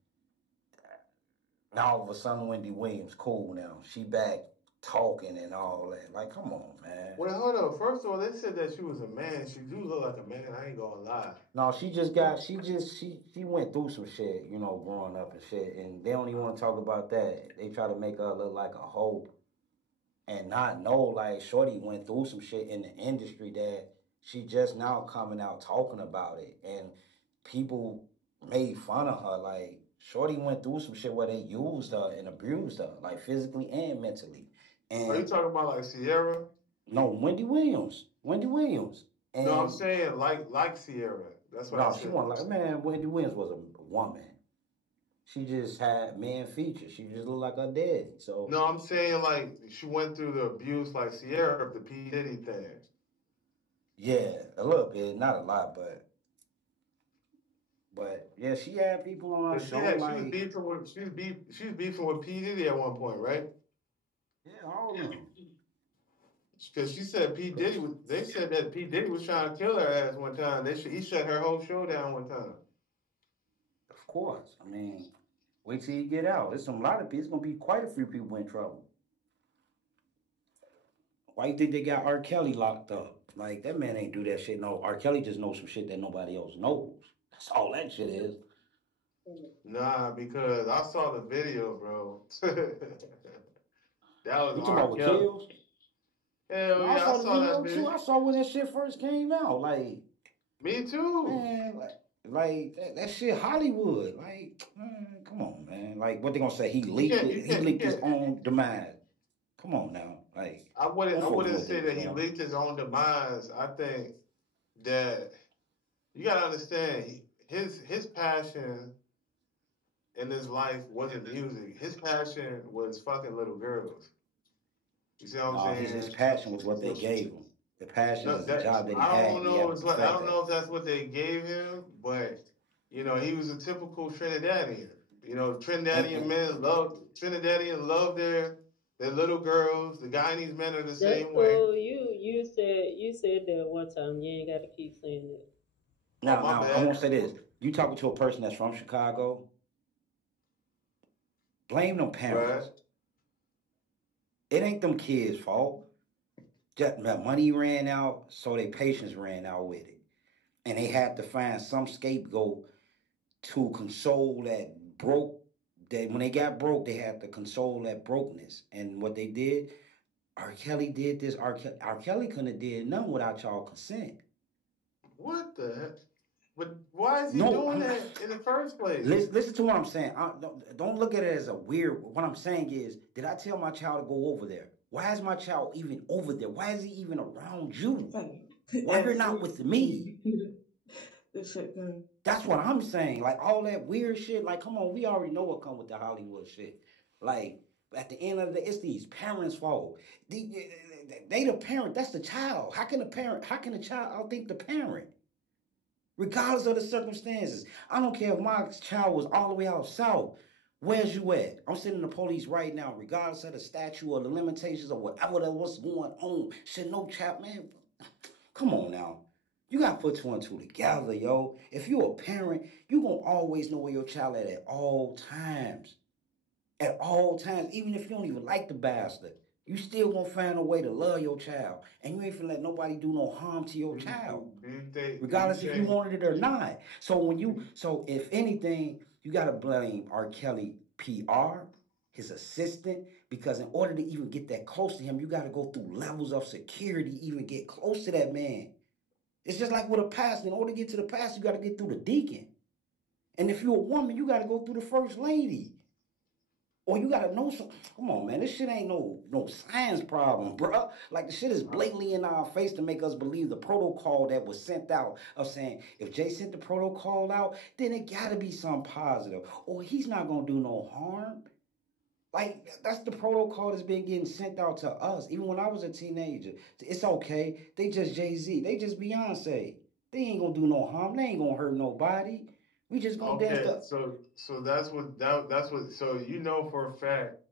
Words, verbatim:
all of a sudden Wendy Williams cool now. She back talking and all that. Like, come on, man. Well, hold on. First of all, they said that she was a man. She do look like a man. I ain't gonna lie. No, she just got, she just, she she went through some shit, you know, growing up and shit. And they don't even want to talk about that. They try to make her look like a hoe and not know, like, Shorty went through some shit in the industry that she just now coming out talking about it. And people made fun of her. Like, Shorty went through some shit where they used her and abused her, like, physically and mentally. And are you talking about like Sierra? No, Wendy Williams. Wendy Williams. And no, I'm saying like like Sierra. That's what no, I said. No, she wasn't like, man, Wendy Williams was a woman. She just had man features. She just looked like her daddy. So no, I'm saying like she went through the abuse like Sierra of the P. Diddy thing. Yeah, a little bit, not a lot, but but yeah, she had people on her show. She, had, like, she was beefing with she was beef, she was beefing with P. Diddy at one point, right? Yeah, all of them. Because she said P. Diddy was, they said that P. Diddy was trying to kill her ass one time. They should, he shut her whole show down one time. Of course. I mean, wait till you get out. There's some lot of people. It's gonna be quite a few people in trouble. Why you think they got R. Kelly locked up? Like, that man ain't do that shit. No, R. Kelly just knows some shit that nobody else knows. That's all that shit is. Nah, because I saw the video, bro. That was you talking about with Kills? Hell well, yeah, I saw, I saw that video too. I saw when that shit first came out. Like, me too. Man, like, like that, that shit Hollywood. Like, man, come on, man. Like, what they gonna say? He leaked it. He leaked his own demise. Come on now. Like, I wouldn't. I wouldn't say that he leaked his own demise. I think that you gotta understand his his passion in his life wasn't music. His passion was fucking little girls. You see what I'm no, saying? His, his passion was what they gave him. The passion no, was the job that he I had. Don't know if like, I don't know if that's what they gave him, but you know, he was a typical Trinidadian. You know, Trinidadian men love Trinidadian love their their little girls. The Guyanese men are the that's same cool. way. You you said you said that one time. You ain't got to keep saying that. Now, oh, now I want to say this: you talking to a person that's from Chicago. Blame them parents. Right. It ain't them kids' fault. Just that money ran out, so their patience ran out with it. And they had to find some scapegoat to console that broke, that when they got broke, they had to console that brokenness. And what they did, R. Kelly did this. R. Kelly, R. Kelly couldn't have did nothing without y'all consent. What the heck? But why is he no, doing I'm, that in the first place? Listen, listen to what I'm saying. I, don't, don't look at it as a weird. What I'm saying is, did I tell my child to go over there? Why is my child even over there? Why is he even around you? Why you're not with me? That's what I'm saying. Like, all that weird shit. Like, come on, we already know what come with the Hollywood shit. Like, at the end of the day, it's these parents' fault. They, they, they the parent. That's the child. How can a parent? How can a child outthink the parent? Regardless of the circumstances. I don't care if my child was all the way out south. Where's you at? I'm sending the police right now, regardless of the statute or the limitations or whatever that was going on. Shit, no child, man. Come on now. You got to put two and two together, yo. If you're a parent, you're going to always know where your child at at all times. At all times. Even if you don't even like the bastard, you still going to find a way to love your child. And you ain't finna let nobody do no harm to your child. Regardless if you wanted it or not. So when you, so if anything, you got to blame R. Kelly P R, his assistant, because in order to even get that close to him, you got to go through levels of security to even get close to that man. It's just like with a pastor. In order to get to the pastor, you got to get through the deacon. And if you're a woman, you got to go through the first lady. Or you got to know some. Come on, man. This shit ain't no no science problem, bro. Like, the shit is blatantly in our face to make us believe the protocol that was sent out of saying, if Jay sent the protocol out, then it got to be something positive. Or he's not going to do no harm. Like, that's the protocol that's been getting sent out to us. Even when I was a teenager, it's okay. They just Jay-Z. They just Beyonce. They ain't going to do no harm. They ain't going to hurt nobody. We just gonna okay, dance up. So so that's what that that's what so you know for a fact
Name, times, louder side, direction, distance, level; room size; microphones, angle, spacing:
voice 1, 1.7-4.4 4.8-7.2 11.5-19.2 20.3-23.8 24.3-26.9 27.4-28.0 28.4-34.4 34.9-35.2 36.9-39.0 39.3-39.8 41.7-44.3 45.3-48.5 54.0-56.0 57.9-60.3 64.5-65.3 68.3-68.4 74.1-75.1 75.7-78.8 81.4-86.9 87.3-88.3 94.5-95.4 96.8-100.0 101.2-101.9 102.2-104.5 104.8-108.9 109.6-110.6 111.1-112.2 121.1-121.3 125.5-127.4 127.9-129.7 130.0-130.3 135.9-136.6 146.2-147.3 147.6-149.4 151.7-152.5 154.5-155.7 156.8-159.8 160.6-162.6 163.4-165.3 165.9-169.7 170.4-174.1 177.3-178.1 179.0-184.7 184.9-188.1 188.8-190.0 192.2-196.7 197.2-197.5 197.9-205.0 206.2-210.3 210.8-217.7 218.0-219.2 219.7-225.9 226.8-229.3 229.7-234.4 235.2-238.9 239.2-240.7 241.0-241.7 242.2-243.0 243.3-248.7 249.5-252.4 253.4-255.7 256.9-271.4 272.3-279.7 280.1-282.4 282.9-283.8, right 6 dB, 75° right, 0.5 m, -31 dB
voice 2, 7.2-11.4 12.2-12.3 16.3-16.4 35.1-36.5 39.4-42.2 48.5-52.8 59.5-63.4 64.9-65.1 66.6-72.6 89.6-93.4 94.2-95.2 96.5-97.9 100.6-101.4 107.1-108.0 110.8-114.1 114.8-115.3 116.1-117.2 117.5-118.9 120.2-124.0 125.2-126.1 126.8-127.0 128.2-132.3 132.9-134.9 135.2-138.5 139.0-141.6 146.2-146.9 152.3-152.6 175.2-175.9 176.6-179.1 233.9-235.9 261.7-261.9 283.2-284.1 284.4-287.3, left 3 dB, 50° left, 0.8 m, -31 dB
voice 3, 141.0-145.4, left 7 dB, 70° left, 0.5 m, -29 dB
voice 4, 188.7-190.5 190.9-192.0, left 2 dB, 25° left, 0.7 m, -35 dB
2.4 x 2.3 x 4.0 m
wide cardioid pair, 105°, 19 cm